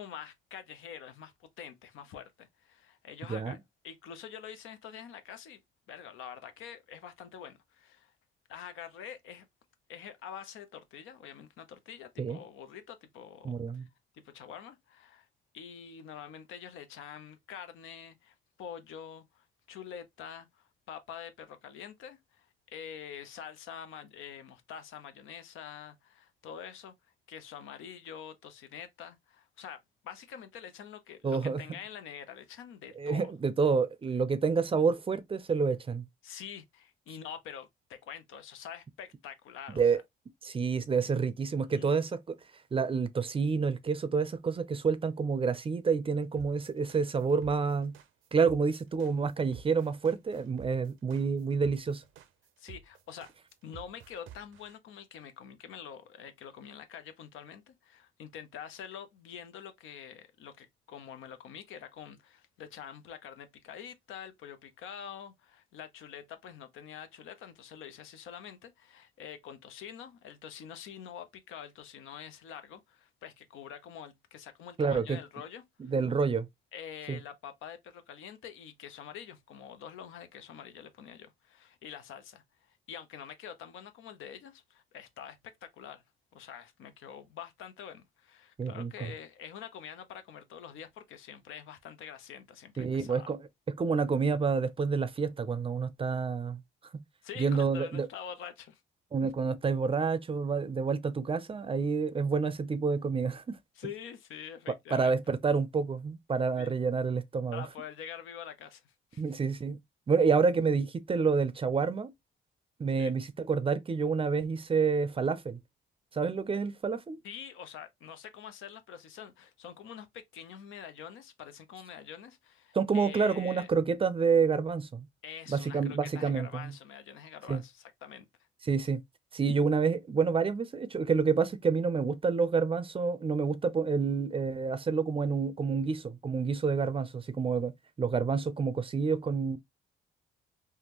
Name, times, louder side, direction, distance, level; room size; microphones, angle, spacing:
voice 1, 0.0-3.6 3.8-5.6 5.9-8.1 8.5-9.5 9.9-13.9 14.1-15.3 15.5-26.9 27.3-33.3 36.2-40.0 41.0-41.1 41.7-41.9 52.6-53.3 53.6-75.9 76.7-86.0 86.3-93.3 97.2-98.8 99.2-99.3 103.8-105.1 106.6-106.7 107.5-109.2 113.0-113.2 117.2-123.7 125.2-128.3, left 8 dB, 85° left, 0.6 m, -46 dB
voice 2, 13.4-13.9 31.2-31.6 33.0-36.0 39.8-40.0 40.4-42.4 42.7-47.9 48.3-52.0 74.8-75.2 75.8-76.5 77.1-77.2 88.6-88.9 92.8-93.4 93.7-96.6 96.9-97.0 97.4-98.1 99.1-103.6 104.9-107.7 109.2-109.8 110.1-112.1 112.8-115.6 116.1-117.2 122.7-125.1 125.5-126.7 127.5-127.6 128.7-129.0 129.3-137.7 138.0-139.6, right 5 dB, 30° right, 0.5 m, -28 dB
sound 1, 46.4-54.8, right 9 dB, 85° right, 0.6 m, -50 dB
3.5 x 2.2 x 2.9 m
cardioid pair, 90°, 20 cm